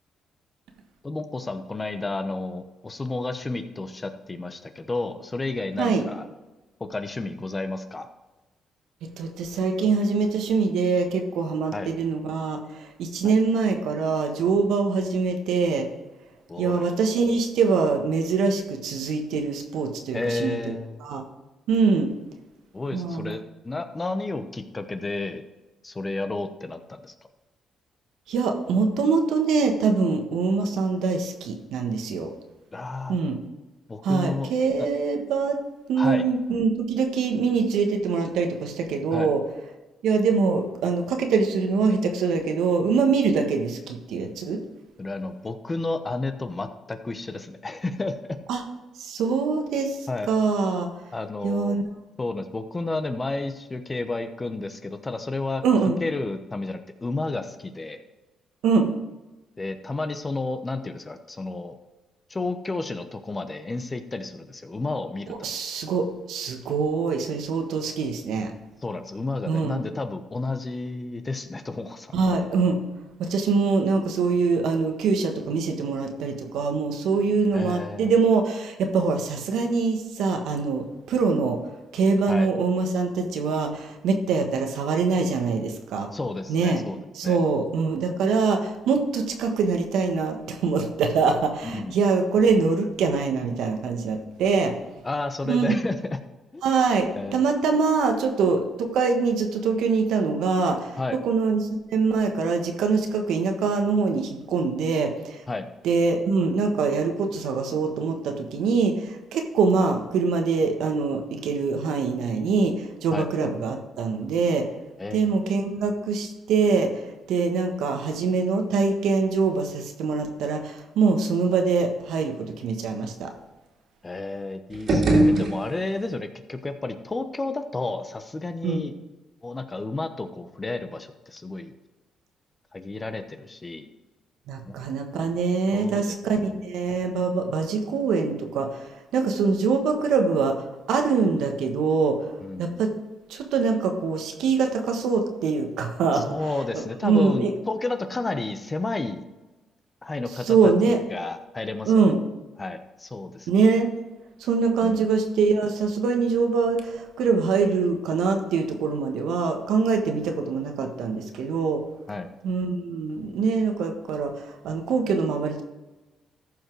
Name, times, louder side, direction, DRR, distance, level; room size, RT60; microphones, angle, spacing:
voice 1, 1.0-6.2 6.8-8.1 11.7-11.9 13.2-13.4 16.5-16.9 20.1-21.1 22.7-25.4 25.8-27.1 32.7-33.2 33.9-34.5 34.8-34.9 36.0-36.2 39.1-39.3 45.0-48.2 49.2-49.4 50.1-50.3 51.1-51.8 52.2-55.6 56.0-58.0 59.6-61.7 62.3-65.6 68.8-72.4 77.5-78.1 82.3-82.5 86.1-87.4 91.6-92.0 95.0-96.2 96.5-96.6 97.2-97.4 101.0-101.2 105.5-105.7 113.1-113.3 115.0-115.3 124.0-128.9 129.4-131.7 132.7-133.9 134.6-134.7 135.7-136.2 142.4-142.8 146.1-149.2 150.0-152.1 152.6-153.5 154.8-155.1 162.1-162.4, left 2 dB, 25° left, 8 dB, 1.0 m, -31 dB
voice 2, 9.2-15.9 16.6-20.7 21.0-21.2 21.7-22.1 22.9-23.4 28.3-32.3 33.1-33.4 34.0-35.6 35.9-39.4 40.0-44.6 48.5-48.6 49.0-50.9 51.4-51.8 55.6-56.0 58.6-58.9 65.4-68.5 69.5-69.8 72.1-72.8 73.2-81.6 81.9-86.1 86.5-86.8 87.1-94.7 95.5-95.8 96.6-101.0 101.2-105.4 105.8-114.6 115.1-117.0 117.3-123.3 125.3-125.4 128.6-128.8 134.5-140.6 140.9-142.3 142.6-142.9 143.3-146.3 147.0-147.5 150.4-151.0 151.8-152.2 153.5-153.9 154.4-161.8 162.4-165.6, right 4 dB, 85° right, 5 dB, 1.5 m, -24 dB
sound 1, 124.7-126.1, right 1 dB, 60° right, 2.5 m, -22 dB
14.5 x 5.6 x 4.8 m, 1.1 s
cardioid pair, 90°, 0 cm